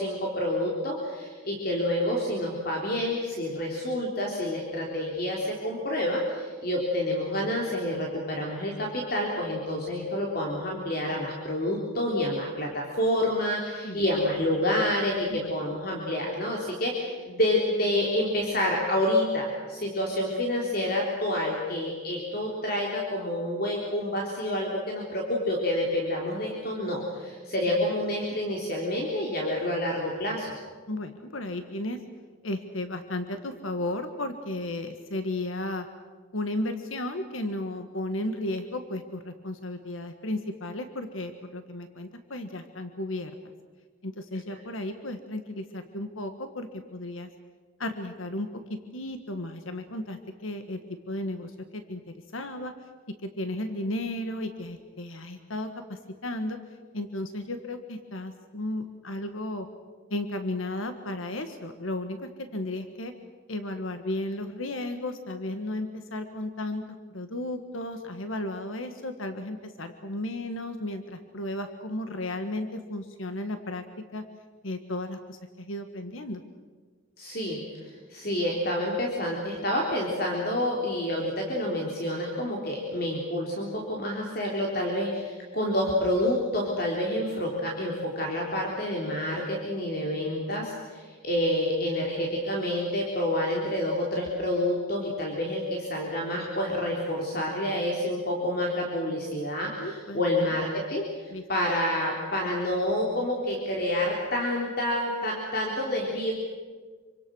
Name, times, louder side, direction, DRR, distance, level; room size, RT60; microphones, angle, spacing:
voice 1, 0.0-30.5 77.2-77.6 77.8-106.3, left 1 dB, 50° left, -2 dB, 3.6 m, -28 dB
voice 2, 30.9-32.0 32.4-35.9 36.3-43.4 44.0-47.3 47.8-50.8 51.1-52.7 53.2-56.6 56.9-59.7 60.1-63.1 63.5-66.8 67.1-73.8 74.1-74.2 74.6-76.4 99.8-100.5 101.3-101.4, left 1 dB, 85° left, 7 dB, 1.7 m, -34 dB
27.0 x 25.0 x 6.4 m, 1.4 s
head